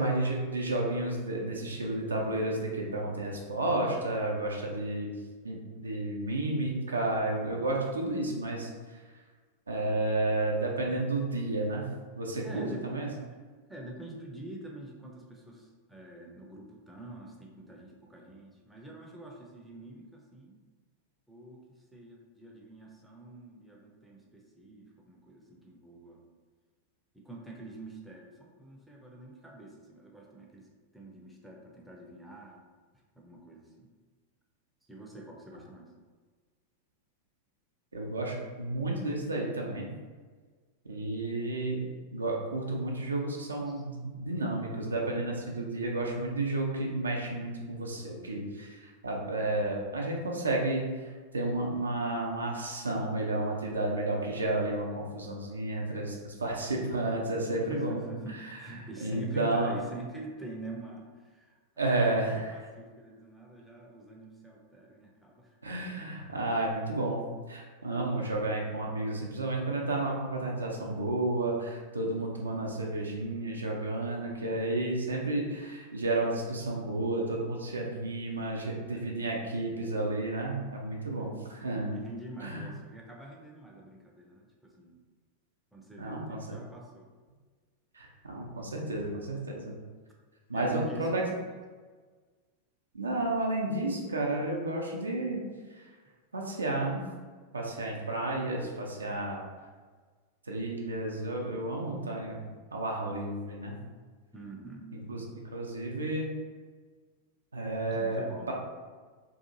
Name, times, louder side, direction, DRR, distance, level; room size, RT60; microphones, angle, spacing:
voice 1, 0.0-5.1 5.4-9.0 9.7-11.9 12.2-13.1 37.9-39.9 40.8-41.8 42.1-50.9 51.3-58.0 58.4-58.5 59.0-59.8 61.8-62.5 65.6-67.2 67.5-82.0 82.4-82.7 86.0-86.6 87.9-89.8 90.5-91.2 92.9-95.4 95.8-95.9 96.3-97.0 97.5-99.4 100.5-102.5 102.7-103.7 105.1-105.2 105.5-106.3 107.5-108.5, right 2 dB, 75° right, -1 dB, 0.4 m, -31 dB
voice 2, 12.4-13.3 13.7-20.6 21.3-21.6 21.9-26.2 27.1-30.7 30.9-32.6 33.2-33.9 34.9-35.9 43.7-43.8 57.5-62.2 62.5-65.6 78.4-78.5 78.9-79.6 81.0-81.4 81.7-85.0 85.7-87.1 90.5-91.3 104.3-104.8 107.9-108.5, right 2 dB, 5° right, -2 dB, 0.5 m, -46 dB
2.7 x 2.4 x 2.6 m, 1.4 s
figure-of-eight pair, 90°, 0 cm